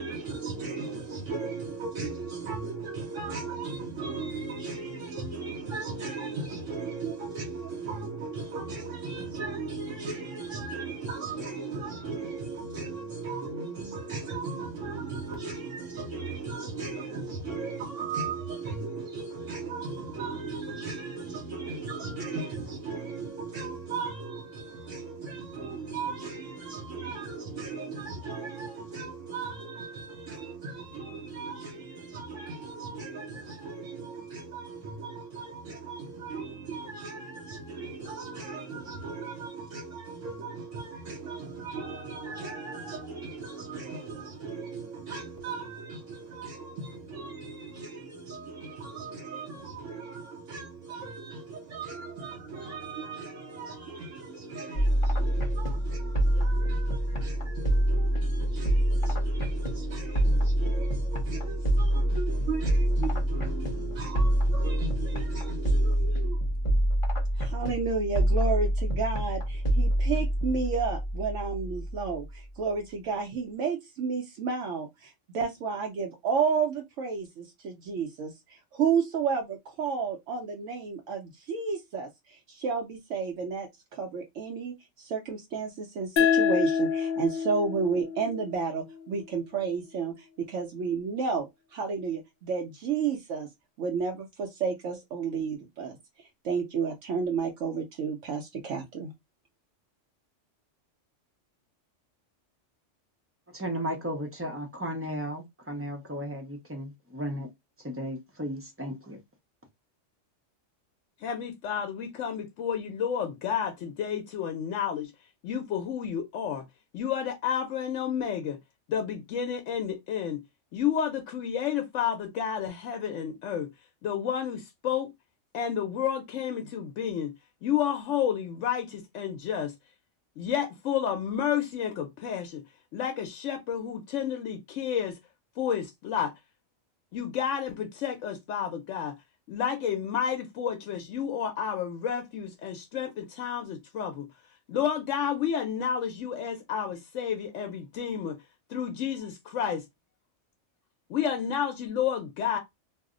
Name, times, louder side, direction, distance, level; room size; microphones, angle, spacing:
voice 1, 0.0-66.4 67.4-93.5 93.8-99.1, right 5 dB, 75° right, 0.9 m, -34 dB
sound 1, 54.8-72.4, right 1 dB, 30° left, 0.7 m, -26 dB
sound 2, 86.2-89.4, left 8 dB, 60° left, 0.5 m, -27 dB
voice 2, 103.5-107.5 107.8-109.2, equal, 20° right, 0.4 m, -35 dB
voice 3, 111.2-115.1 115.4-116.6 116.9-118.6 118.9-120.4 120.7-123.7 124.0-125.1 125.5-127.3 127.6-129.7 130.4-132.6 132.9-135.2 135.6-136.3 137.1-139.1 139.5-144.3 144.7-148.4 148.7-149.8 151.1-152.6, left 8 dB, 80° left, 0.9 m, -30 dB
2.6 x 2.0 x 3.6 m
omnidirectional pair, 1.3 m